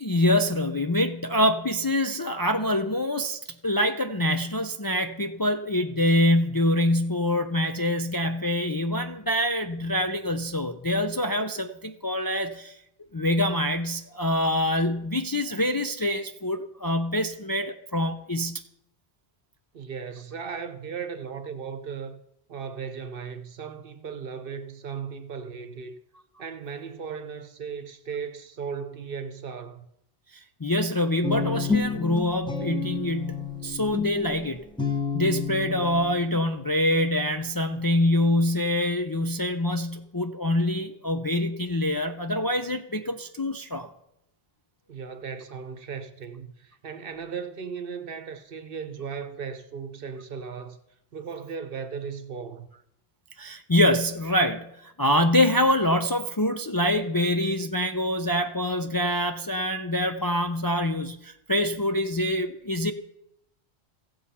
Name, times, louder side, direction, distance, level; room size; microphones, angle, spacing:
voice 1, 0.0-12.8 13.1-18.6 30.3-34.6 35.1-43.9 53.4-62.9, left 1 dB, 30° left, 0.4 m, -25 dB
voice 2, 19.7-22.2 22.5-26.0 26.4-29.9 44.9-50.8 51.1-52.7, right 6 dB, 60° right, 1.0 m, -36 dB
Guitar, 31.2-36.4, left 4 dB, 5° left, 0.9 m, -30 dB
16.0 x 7.8 x 4.2 m
omnidirectional pair, 1.1 m